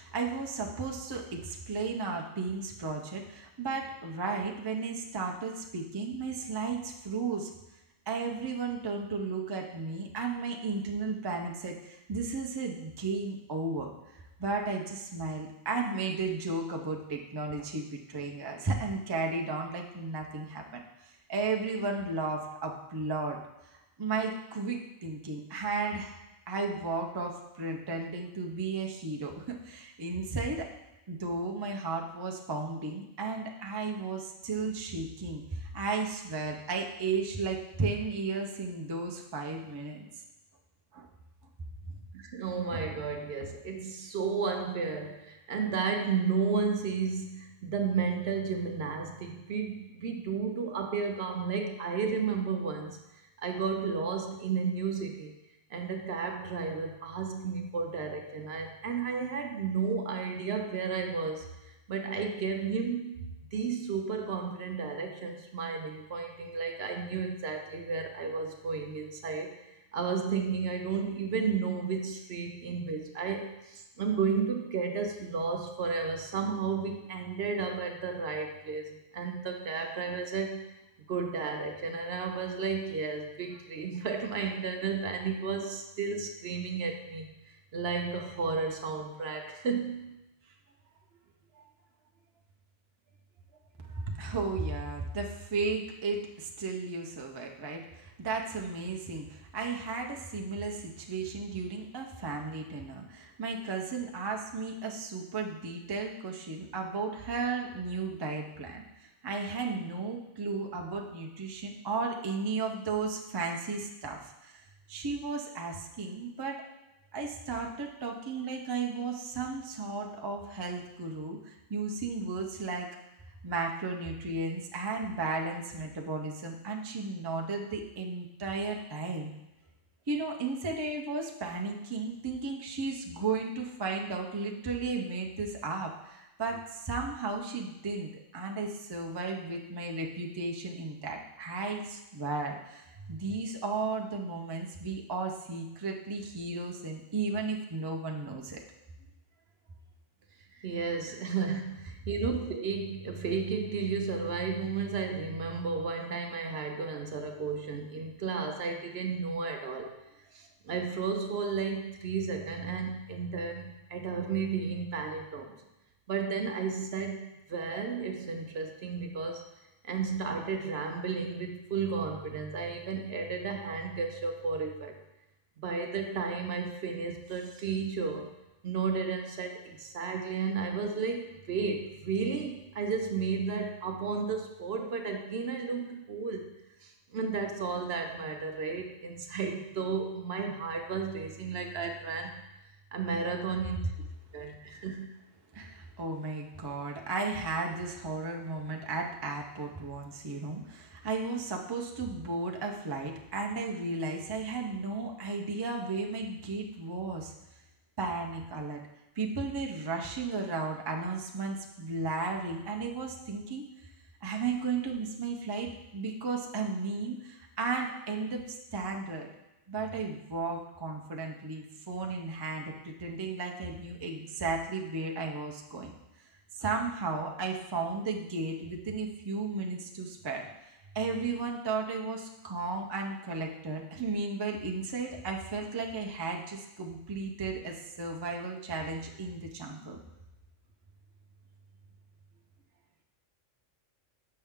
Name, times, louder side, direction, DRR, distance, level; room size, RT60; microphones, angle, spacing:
voice 1, 0.0-7.5 8.1-13.9 14.4-23.4 24.0-30.7 31.1-40.1 40.9-41.1 94.2-116.6 117.1-122.9 123.4-129.3 130.1-148.6 150.6-150.7 151.0-151.2 195.5-207.3 208.0-208.8 209.2-213.7 214.2-219.3 219.7-225.9 226.5-230.5 230.9-240.0, right 3 dB, 35° right, 1 dB, 0.3 m, -34 dB
voice 2, 42.1-53.0 53.4-55.3 55.7-61.5 61.9-69.6 69.9-80.6 81.1-87.3 87.7-90.1 150.6-159.9 160.3-165.6 166.1-169.4 169.8-174.9 175.6-178.3 178.6-186.5 186.8-192.4 192.9-193.9 194.3-195.1, right 5 dB, 60° right, 4 dB, 0.8 m, -33 dB
6.5 x 5.6 x 3.6 m, 0.92 s
omnidirectional pair, 1.3 m